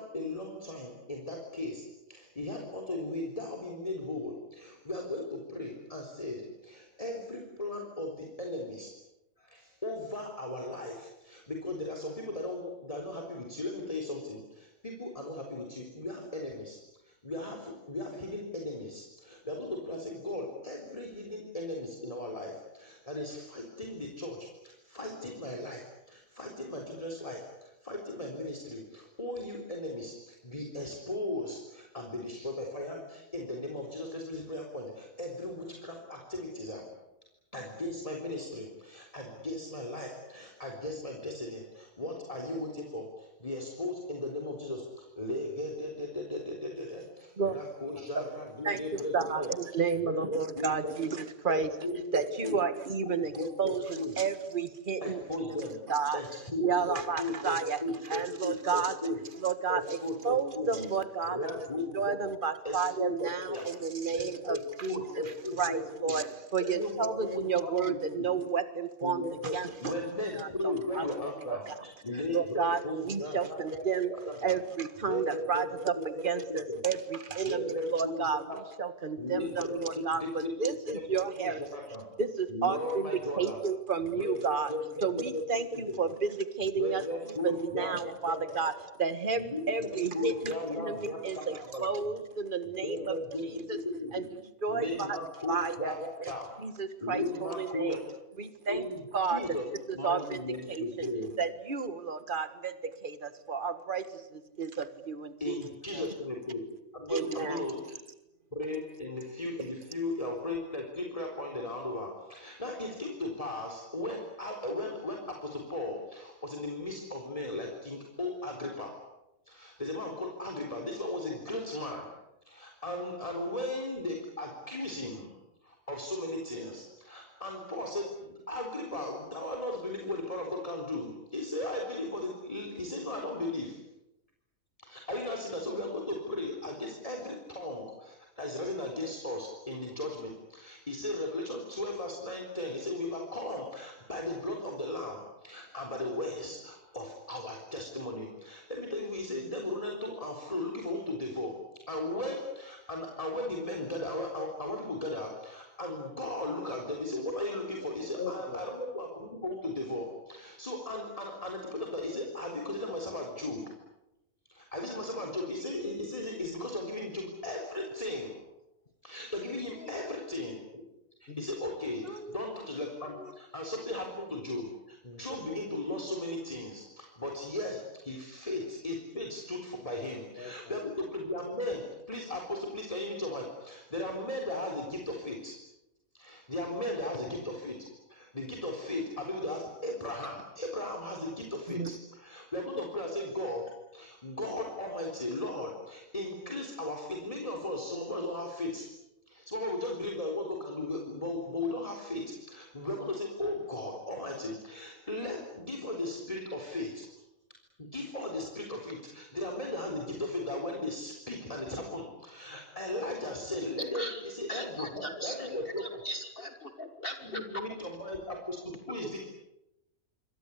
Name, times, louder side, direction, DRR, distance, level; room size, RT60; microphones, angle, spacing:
voice 1, 0.0-8.9 9.4-16.8 17.0-36.9 37.5-49.5 50.0-50.9 51.5-52.6 53.0-54.1 55.0-55.8 56.1-59.2 59.7-60.8 61.2-62.1 62.6-63.6 64.1-66.2 66.6-68.3 69.0-69.5 69.8-71.6 72.0-74.5 75.1-75.7 76.0-76.1 76.3-76.8 77.4-78.6 79.2-82.0 82.5-83.6 84.2-84.8 85.1-85.4 85.7-86.0 86.8-88.6 89.4-89.6 90.1-91.2 91.6-91.8 92.8-94.3 94.7-96.4 97.0-98.0 98.7-99.0 99.3-99.6 99.9-101.3 105.4-106.6 106.9-108.0 108.5-119.0 119.5-122.1 122.4-133.8 134.8-151.6 151.9-163.7 164.5-168.3 169.0-170.6 171.2-185.6 186.1-193.6 193.9-198.9 199.3-207.1 207.8-216.0 217.2-219.2, left 2 dB, 25° left, 0 dB, 4.0 m, -36 dB
voice 2, 48.6-51.7 52.1-53.3 53.6-55.6 55.9-56.2 56.6-57.8 58.1-59.0 59.4-60.0 60.2-61.5 61.9-65.2 65.6-66.3 66.5-70.0 70.4-71.1 71.5-71.7 72.3-74.1 74.4-78.4 78.8-81.6 82.2-83.1 83.4-84.7 85.0-93.2 93.7-93.8 94.1-94.2 94.6-95.2 95.5-95.9 96.2-96.3 96.6-98.0 98.4-98.9 99.1-99.4 99.9-100.4 100.7-101.1 101.4-105.6 105.9-106.1 107.1-107.6 191.8-191.9, right 5 dB, 35° right, 11 dB, 1.8 m, -32 dB
voice 3, 158.2-158.6 169.7-170.1 171.3-171.4 172.0-172.4 173.1-173.3 180.0-180.5 213.9-214.2 214.5-215.5 215.8-217.8 218.9-219.0, left 1 dB, 40° left, 6 dB, 1.9 m, -40 dB
27.0 x 25.5 x 8.4 m, 0.91 s
omnidirectional pair, 1.5 m